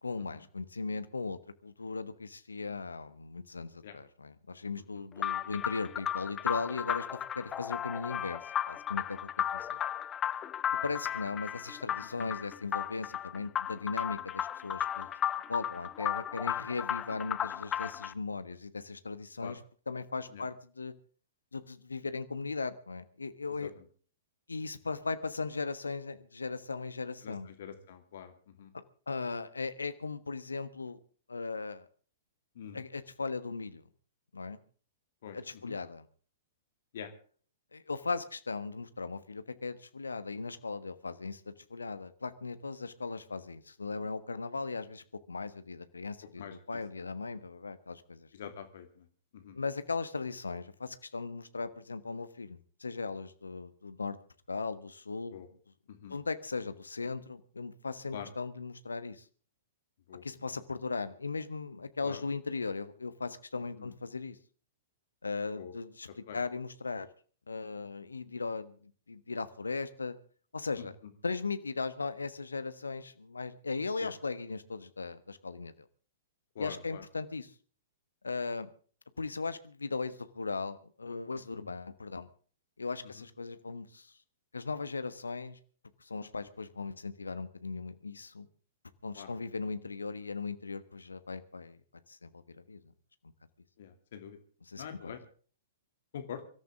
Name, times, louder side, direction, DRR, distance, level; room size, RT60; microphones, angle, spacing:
voice 1, 0.0-7.1 7.3-8.4 8.7-9.8 10.8-15.1 15.5-19.6 19.9-20.9 21.5-23.7 24.5-27.5 29.1-31.0 31.3-31.8 32.7-33.8 34.3-34.6 35.3-36.1 37.7-48.3 49.5-54.2 54.5-55.4 56.1-59.2 60.2-64.4 65.2-67.1 67.5-70.2 70.5-71.0 71.2-75.7 76.6-77.5 78.2-78.7 79.2-82.3 82.8-84.1 84.5-85.6 86.0-88.5 89.0-91.8 92.1-92.8 94.7-95.1, left 4 dB, 75° left, 13 dB, 1.3 m, -38 dB
sound 1, 5.2-18.1, left 10 dB, 20° left, 0.7 m, -35 dB
voice 2, 27.2-28.3 28.6-28.7 32.5-32.8 35.2-35.8 36.9-37.1 46.4-46.6 47.0-47.1 48.3-49.1 49.3-49.6 55.3-55.5 55.9-56.2 58.1-58.3 60.1-60.2 62.0-62.2 63.8-63.9 65.6-65.7 66.3-66.4 70.8-71.1 74.0-74.1 76.5-77.0 81.5-81.7 86.4-86.5 89.2-89.3 93.8-94.4 94.8-95.2 96.1-96.4, left 8 dB, 55° left, 7 dB, 2.5 m, -45 dB
24.5 x 13.5 x 3.6 m, 0.43 s
figure-of-eight pair, 110°, 0 cm